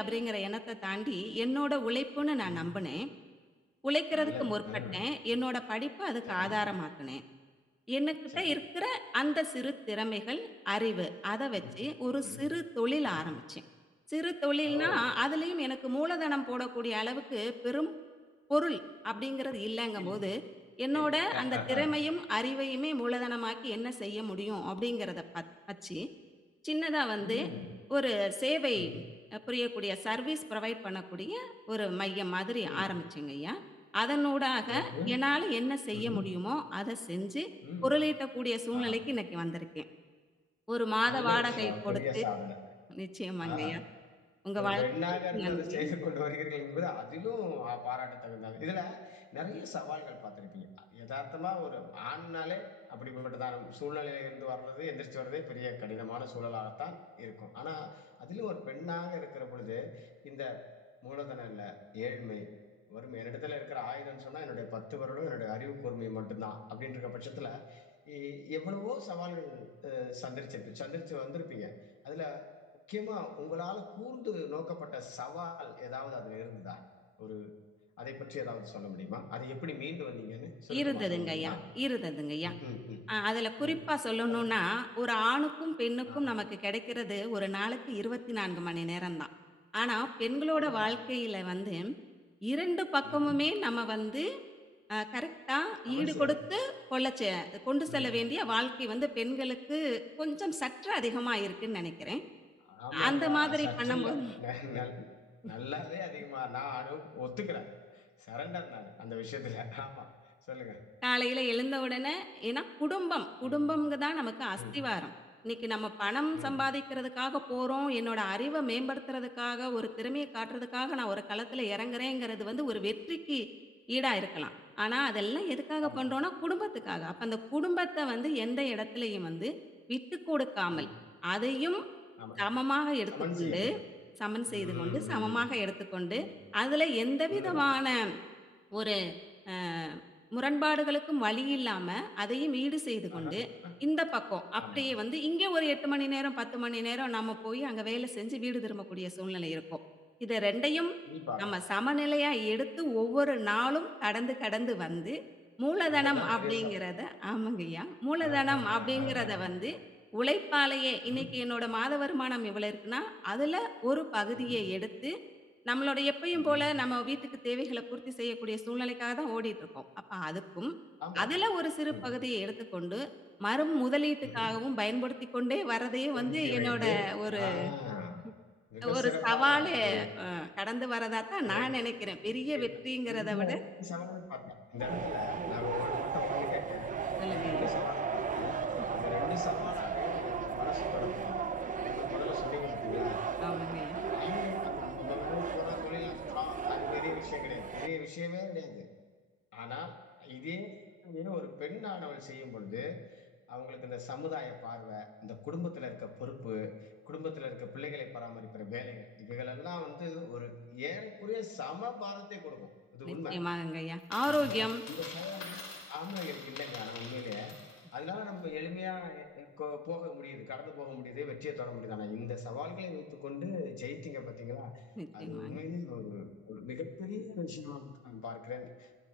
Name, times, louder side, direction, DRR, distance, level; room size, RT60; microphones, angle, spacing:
voice 1, 0.0-3.1 3.8-4.6 4.9-7.2 7.9-13.6 14.1-17.9 18.5-20.4 20.8-26.1 26.6-27.5 27.9-29.0 29.3-33.6 33.9-37.5 37.8-39.8 40.7-42.2 42.9-43.8 44.4-44.8 45.3-45.9 80.7-82.5 83.1-89.3 89.7-91.9 92.4-94.4 94.9-102.2 102.9-104.3 105.4-105.5 111.0-115.1 115.4-123.5 123.9-129.6 129.9-130.9 131.2-131.8 132.4-133.8 134.2-136.3 136.5-138.2 138.7-139.1 139.5-140.0 140.3-143.5 143.8-149.8 150.2-151.0 151.4-155.2 155.6-159.8 160.1-165.2 165.6-167.2 167.4-169.8 170.1-170.7 171.1-173.1 173.4-177.7 178.8-183.6 187.2-187.7 193.4-194.0 213.0-214.8 225.0-225.6, left 1 dB, ahead, 7 dB, 0.7 m, -33 dB
voice 2, 4.1-5.0 6.2-6.6 8.3-8.4 11.6-11.8 12.2-12.5 13.1-13.3 14.6-15.0 20.0-20.2 20.9-21.9 27.2-27.7 28.7-29.0 32.6-32.9 34.7-35.2 35.9-36.2 37.6-37.9 38.7-39.0 41.1-42.6 43.4-43.8 44.6-60.6 61.0-62.5 62.9-71.7 72.0-72.5 72.9-76.8 77.2-77.6 78.0-81.6 82.4-83.0 83.6-83.8 84.3-84.5 86.1-86.2 90.5-90.9 93.0-93.4 95.9-96.4 97.9-98.1 102.7-105.1 105.4-107.7 107.9-110.1 110.5-110.8 113.4-113.7 114.5-114.8 116.3-116.6 125.8-126.1 130.7-130.9 132.2-132.4 133.1-133.7 134.4-135.4 136.1-136.4 137.3-137.6 143.1-143.3 143.6-143.8 144.6-144.9 151.1-151.5 155.9-156.7 158.2-159.5 161.1-161.3 164.4-164.6 166.3-166.7 171.0-171.3 171.9-172.1 174.2-174.5 176.1-178.2 178.7-180.1 181.4-181.7 182.5-182.7 183.1-191.4 191.8-193.2 193.9-198.9 199.5-200.7 201.0-203.0 203.5-206.7 207.1-213.4 214.3-215.6 215.9-217.5 217.9-224.8 225.1-229.1, left 6 dB, 60° left, 4 dB, 1.2 m, -39 dB
sound 1, 184.8-197.9, right 6 dB, 25° right, 0.4 m, -35 dB
Coin (dropping), 214.0-217.9, left 3 dB, 85° left, 4.2 m, -46 dB
19.0 x 10.5 x 3.2 m, 1.5 s
hypercardioid pair, 50°, 33 cm